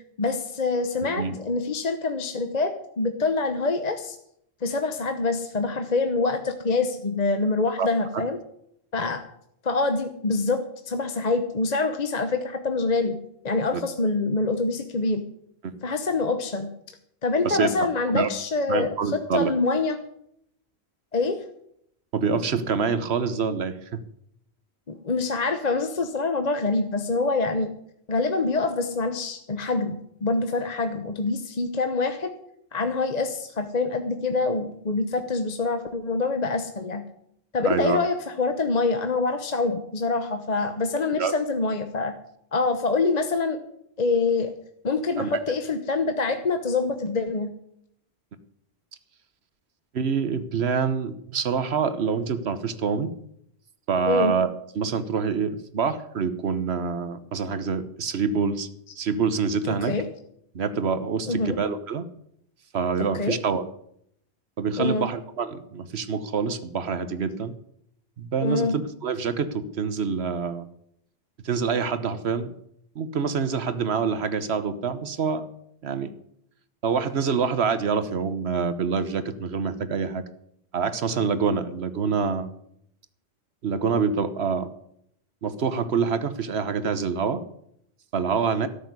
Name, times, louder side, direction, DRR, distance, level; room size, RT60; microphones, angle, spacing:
voice 1, 0.2-4.2 4.6-8.4 8.9-9.2 9.6-10.6 10.9-13.2 13.4-15.2 15.8-16.7 17.2-20.0 21.1-21.4 24.9-27.7 28.1-32.3 32.7-37.0 37.5-42.1 42.5-43.6 44.0-44.5 44.8-47.5 54.0-54.3 59.8-60.0 61.3-61.6 63.0-63.4 64.8-65.1 68.4-68.7, left 3 dB, 40° left, 7 dB, 1.1 m, -25 dB
voice 2, 18.7-19.5 22.1-24.0 37.6-38.0 41.1-41.3 45.2-45.3 49.9-53.1 53.9-54.5 54.7-58.7 59.0-59.9 60.5-62.1 62.7-63.6 64.6-67.6 68.2-70.7 71.4-72.5 72.9-75.4 75.8-76.1 76.8-80.2 80.7-82.5 83.6-84.7 85.4-87.4 88.1-88.7, right 5 dB, 75° right, 12 dB, 1.3 m, -26 dB
13.5 x 7.2 x 9.5 m, 0.73 s
omnidirectional pair, 1.1 m